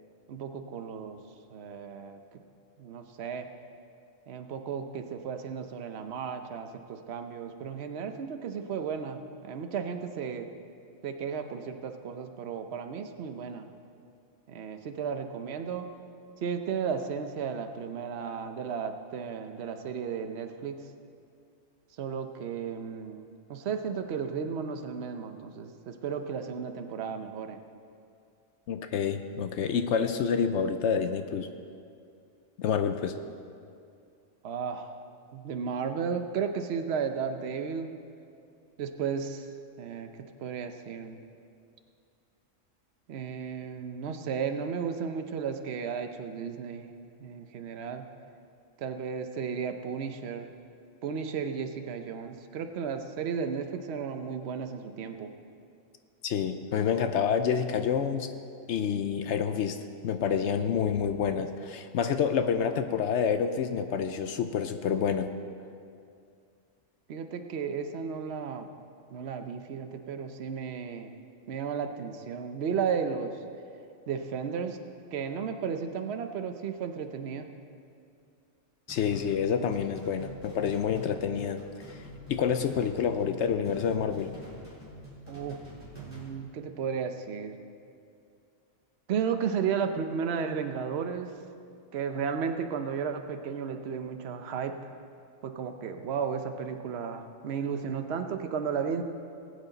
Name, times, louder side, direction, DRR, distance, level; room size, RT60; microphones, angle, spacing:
voice 1, 0.3-1.2 1.5-2.2 2.8-3.5 4.3-10.5 11.0-13.7 14.5-15.9 16.4-20.7 22.0-27.6 34.4-35.0 35.3-37.9 38.8-39.5 39.8-40.1 40.4-41.2 43.1-46.9 47.2-48.0 48.8-50.5 51.0-55.3 67.1-68.7 69.1-71.2 71.5-73.3 74.1-74.8 75.1-77.5 85.3-85.6 85.9-87.6 89.1-91.3 91.9-95.0 95.4-99.0, right 6 dB, 60° right, 7 dB, 1.0 m, -34 dB
voice 2, 28.7-31.5 32.6-33.1 56.2-58.3 58.7-65.3 78.9-82.0 82.3-84.3, left 7 dB, 70° left, 8 dB, 0.8 m, -28 dB
sound 1, 78.9-86.3, equal, 10° left, 3.3 m, -48 dB
19.0 x 8.3 x 3.9 m, 2.4 s
omnidirectional pair, 1.3 m